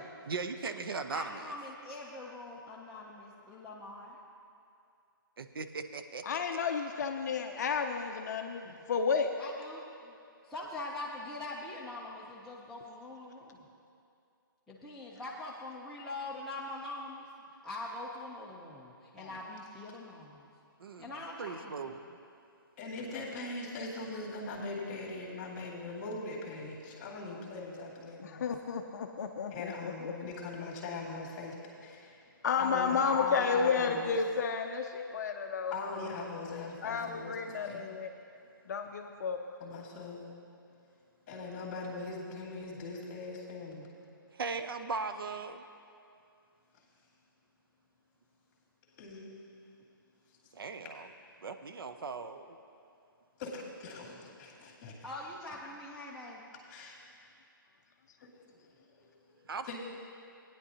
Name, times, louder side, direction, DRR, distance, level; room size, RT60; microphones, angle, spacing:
voice 1, 0.2-1.5 5.4-6.6 20.8-21.1 21.4-22.2 44.3-45.6 50.5-51.1 51.4-52.6 59.5-59.7, right 4 dB, 80° right, 9 dB, 0.6 m, -39 dB
voice 2, 1.1-4.2 8.6-8.8 9.4-10.2 10.5-13.7 14.7-17.3 17.6-20.5 21.0-22.0 55.0-56.4, left 2 dB, ahead, -8 dB, 0.6 m, -43 dB
voice 3, 6.2-9.3 28.2-30.3 32.4-35.7 36.8-38.1 38.7-39.4, left 5 dB, 50° left, 4 dB, 0.5 m, -32 dB
voice 4, 22.8-28.5 29.5-32.2 32.6-34.1 35.7-37.4 37.6-38.0 39.6-40.3 41.3-43.9 48.9-49.4 53.4-54.9 56.7-56.9 58.2-59.4 59.6-59.7, left 3 dB, 25° left, -3 dB, 2.2 m, -41 dB
16.0 x 10.0 x 2.8 m, 2.5 s
hypercardioid pair, 155°, 12 cm